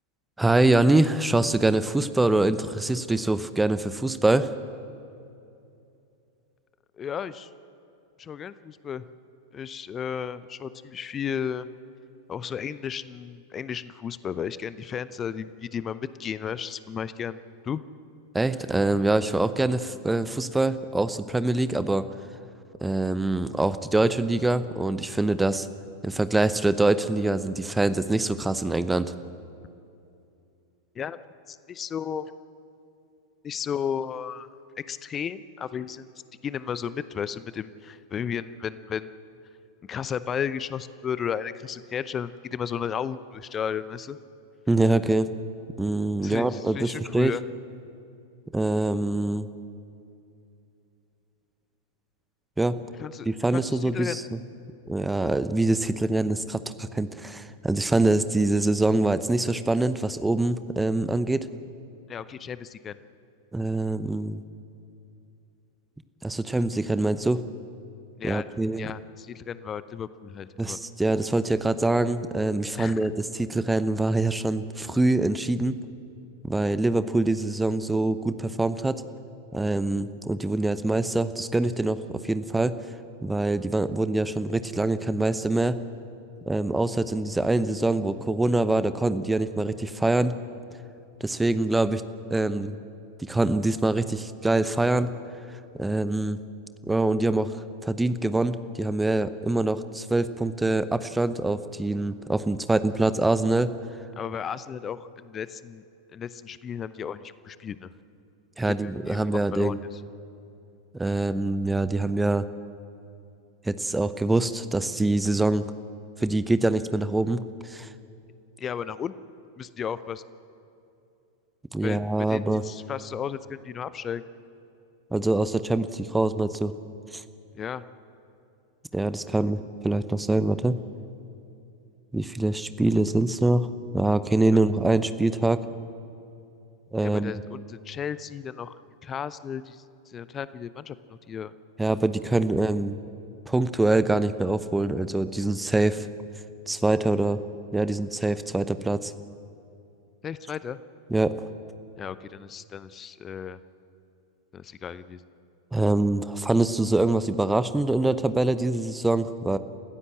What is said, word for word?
Hi Janni, schaust du gerne Fußball oder interessierst du dich so gerne für Fußball? Ja, ich schaue gern Fußball. Ich äh, schaue ziemlich viel auch so englischen, englischen Fußball, weil ich gern die Fans, da, die, die, die mal mitgehen, weißt du, das mache ich gern. Du? Echt? Ähm, ja, ich schaue auch gerne F- äh, Fußball, auch so Premier League, aber ähm, auch die deutsche Liga. Und ich finde, dass im Vergleich zu der deutschen Liga sind die Fans jetzt nicht so krass in England. Ja, ist nicht so, nicht so äh, extrem, aber die sind, die gehen immer so mit, weißt du, mit dem, irgendwie, ein- wenn, wenn ein krasser Ball geschossen wird oder eine krasse Grätsche, dann geht immer so ein Raum durchs Stadion, weißt du? Ja, okay. Mm, Das finde ja, ich, das also find ich das schon verstehe cool, ich. ja. Ähm, ja, Kannst du, wie du fandest kannst du das so dieses, Titelrennen. ja, wie das Titelrennen ist gerade doch gar kein, also ich fand, dass diese Saison war jetzt nicht so spannend, was oben ähm, angeht. Ja, okay, Champions League Rennen. Ähm, Achso, Champions League Rennen meinst du? Ja, Ja, okay. ja, das Titelrennen war Liverpool halt immer. Das, ja, das wollte ich ja gerade sagen. Ähm, ich fand, äh, das Titelrennen war ja schon früh entschieden, weil Liverpool die Saison so gut performt hat. Ähm, und die wurden ja als Meister. Das gönne ich denen auch auf jeden Fall, weil die waren, wurden ja schon richtig lange kein Meister mehr. Ähm, außer jetzt in dieser einen Saison, wo Corona war, da konnten die ja nicht mal richtig feiern. Deswegen glaube ich, ähm, die konnten diesmal richtig geil feiern. Ähm, ja, und die haben auch verdient gewonnen. Die haben ja immer noch zwölf Punkte Abstand auf den, auf dem zweiten Platz Arsenal. Aber bei Arsenal hat auch in den letzten, in den letzten Spielen haben die auch nicht gut gespielt, ne? Die Ja, haben die irgendwie haben oft ja verloren den, jetzt. ähm, ja, die haben ja jetzt auch gewusst, dass die Saison, für die geht ja nichts mehr nach oben. Ja, aber nach unten müssen die aufpassen. Ja, Bei, bei denen sieht aber, es fast so aus, als könnten die nur absteigen. also aus der Champions League raus, meinst du? Ja, Ja, das kann vielleicht noch sein, warte. Wie viele Spiele sind's noch? Ah, okay, nee, nur noch ein Spieltag. ja, aber Ähm, da und Chelsea, dann noch Newcastle, die sind ja total viele Mannschaften noch, die da. Ja, aber die können ähm, punktuell gar nicht mehr aufholen. Also die sind safe Zweiter oder ja, die sind safe zweiter Platz. Vielleicht Zweiter? Ja. Ja, okay, dann ist, dann ist, äh, dann ist egal gewesen. Ähm, fandest du so irgendwas überraschend in der Tabelle diese Saison? Weil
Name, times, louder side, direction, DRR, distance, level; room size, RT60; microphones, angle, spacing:
voice 1, 0.4-4.5 18.3-22.1 22.8-25.7 26.0-29.1 44.7-45.3 45.8-47.3 48.5-49.5 52.6-52.8 53.3-54.2 54.9-61.5 63.5-64.4 66.2-67.4 68.2-68.9 70.6-75.8 76.4-79.0 79.5-82.8 83.2-85.8 86.5-90.4 91.2-92.0 92.3-92.8 93.3-95.1 95.8-96.4 96.9-97.5 97.8-103.7 108.6-109.8 110.9-112.5 113.6-115.7 116.2-117.9 121.7-122.6 125.1-126.7 127.1-127.2 128.9-130.8 132.1-133.7 133.9-135.6 136.9-137.4 141.8-143.0 143.5-146.1 146.7-147.4 147.7-149.1 151.1-151.4 155.7-159.6, right 2 dB, 5° right, 13 dB, 0.9 m, -24 dB
voice 2, 7.0-7.5 8.2-9.1 9.5-11.7 12.3-17.4 17.6-17.8 30.9-31.2 31.5-32.3 33.4-34.5 34.8-36.1 36.4-39.1 39.9-44.2 46.2-47.4 53.0-54.2 62.1-63.0 68.2-68.4 68.8-70.8 72.6-73.1 104.2-105.8 106.1-107.9 108.7-110.0 118.6-119.2 119.6-120.2 121.8-122.0 122.3-124.3 127.5-127.8 134.5-134.6 137.0-141.5 150.2-150.8 152.0-153.6 154.5-155.2, left 8 dB, 25° left, 15 dB, 0.7 m, -34 dB
28.5 x 15.5 x 7.6 m, 2.7 s
figure-of-eight pair, 90°, 0 cm